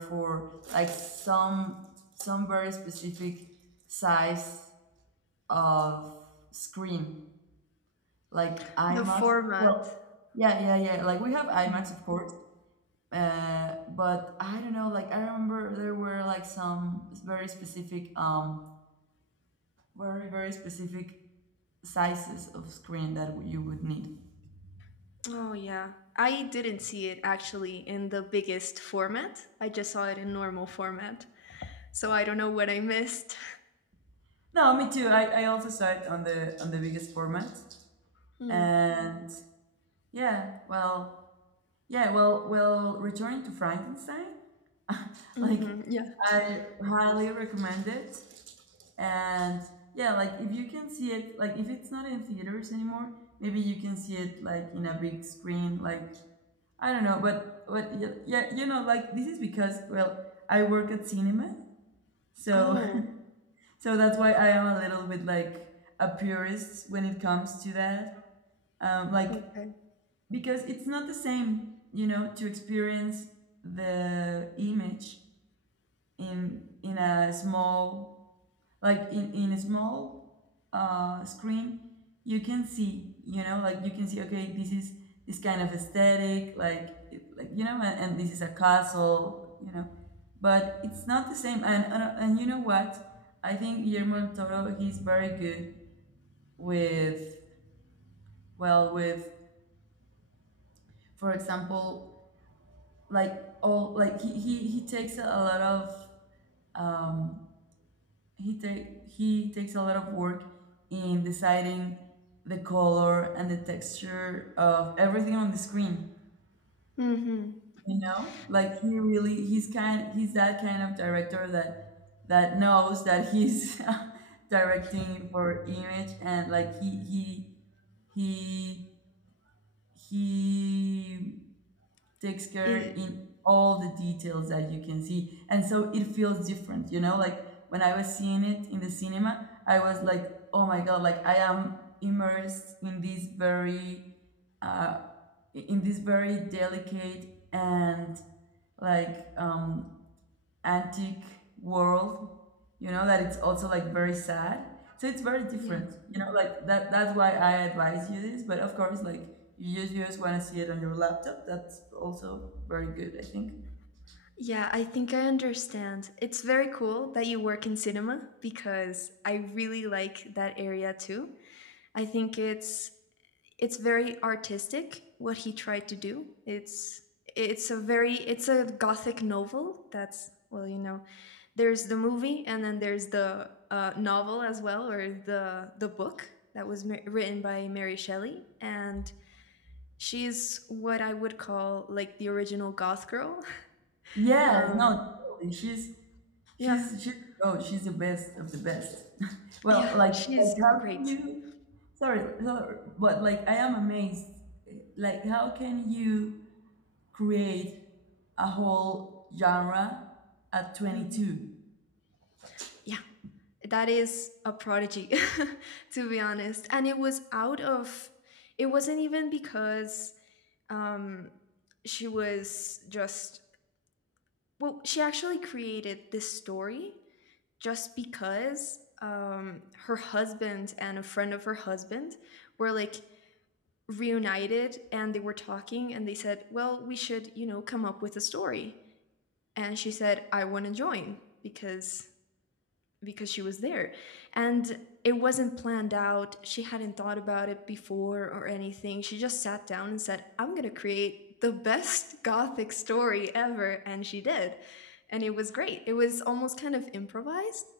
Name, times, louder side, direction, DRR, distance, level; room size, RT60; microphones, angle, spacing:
voice 1, 0.0-1.7 2.2-3.4 3.9-4.5 5.5-6.1 6.5-7.2 8.3-9.2 9.6-9.7 10.3-12.3 13.1-18.6 20.0-21.1 21.8-24.1 34.5-37.5 38.5-39.2 40.1-41.1 41.9-44.4 44.9-45.6 46.2-48.4 49.0-49.6 49.9-53.1 53.4-55.2 55.4-56.1 56.8-60.2 60.5-61.5 62.4-63.1 63.8-65.5 66.0-68.1 68.8-69.4 70.3-71.6 71.9-73.2 73.6-75.2 76.2-78.1 78.8-80.1 80.7-81.7 82.3-84.9 85.3-89.3 89.6-89.9 90.4-92.9 93.4-95.7 96.6-97.2 98.6-99.2 101.2-102.0 103.1-103.4 103.6-105.9 106.7-107.4 108.4-108.8 109.2-110.4 110.9-112.0 112.4-116.1 117.9-121.7 122.3-127.4 128.2-128.8 130.1-131.4 132.2-133.2 133.4-137.4 137.7-139.4 139.7-140.3 140.5-141.7 142.0-142.5 142.8-144.0 144.6-145.0 145.5-147.3 147.5-148.1 148.8-149.8 150.6-151.4 151.6-152.3 152.8-154.7 155.0-159.2 159.6-161.6 161.9-163.5 194.1-195.9 196.7-197.1 197.4-201.4 202.0-204.2 204.7-206.3 207.1-207.7 208.4-209.0 209.3-210.0 210.5-211.5 212.6-212.7, right 3 dB, 90° right, 7 dB, 1.2 m, -29 dB
voice 2, 8.9-9.7 11.7-11.9 25.2-33.6 38.4-38.7 45.4-46.1 62.5-63.1 69.3-69.7 117.0-117.6 118.2-118.5 132.6-132.9 136.7-136.8 155.6-155.9 164.4-172.9 173.6-177.0 177.4-180.2 180.5-186.3 186.5-189.1 190.0-193.6 194.1-195.0 196.6-196.9 199.7-200.5 200.8-201.0 210.9-211.2 212.5-213.1 213.6-220.1 220.7-221.3 221.8-223.3 224.6-226.9 227.6-228.7 229.0-233.0 233.9-238.7 239.6-242.0 243.0-251.1 251.4-257.6, left 5 dB, 70° left, 14 dB, 0.5 m, -32 dB
18.5 x 10.5 x 2.5 m, 1.0 s
head